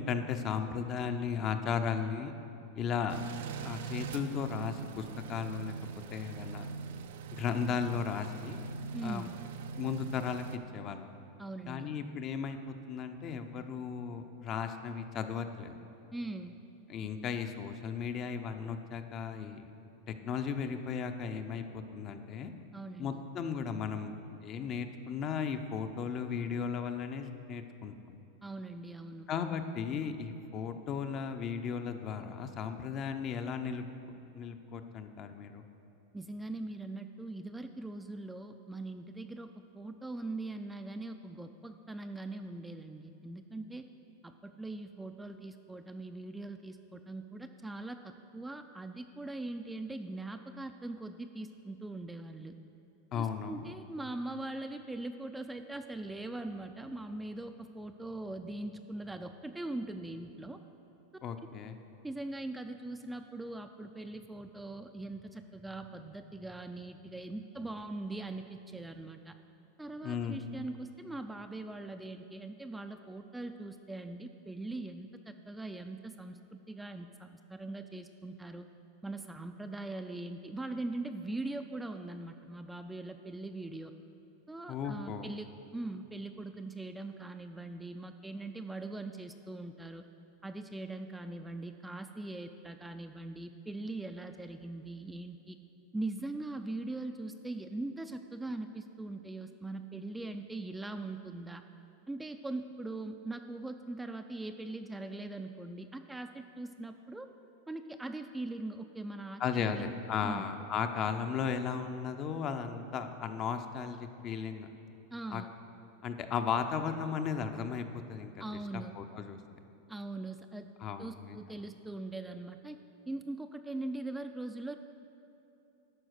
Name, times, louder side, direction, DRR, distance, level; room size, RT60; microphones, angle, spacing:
voice 1, 0.0-2.3 2.8-3.2 3.6-5.7 6.1-6.7 7.3-8.7 9.0-9.3 9.8-11.1 11.7-15.8 16.9-19.7 20.1-22.5 23.0-24.1 24.4-27.9 29.3-33.8 34.3-35.6 53.1-53.7 61.2-61.8 70.0-70.6 84.7-85.3 109.4-114.7 115.3-115.4 116.0-118.5 118.7-119.4 120.8-121.4, left 6 dB, 35° left, 8 dB, 0.6 m, -36 dB
sound 1, 3.1-10.6, right 5 dB, 75° right, 0.4 m, -42 dB
voice 2, 8.9-9.3 11.4-11.9 16.1-16.5 22.7-23.2 28.4-29.3 36.1-39.5 39.7-43.9 44.2-52.5 53.1-60.6 62.0-69.3 69.8-78.6 79.0-83.9 84.5-90.0 90.4-95.6 95.9-101.6 102.1-107.3 107.7-109.9 110.2-110.5 115.1-115.5 118.4-119.0 119.9-120.7 121.0-122.8 123.1-124.8, right 2 dB, 5° right, 6 dB, 0.3 m, -41 dB
11.0 x 4.2 x 6.5 m, 2.9 s
hypercardioid pair, 120°, 0 cm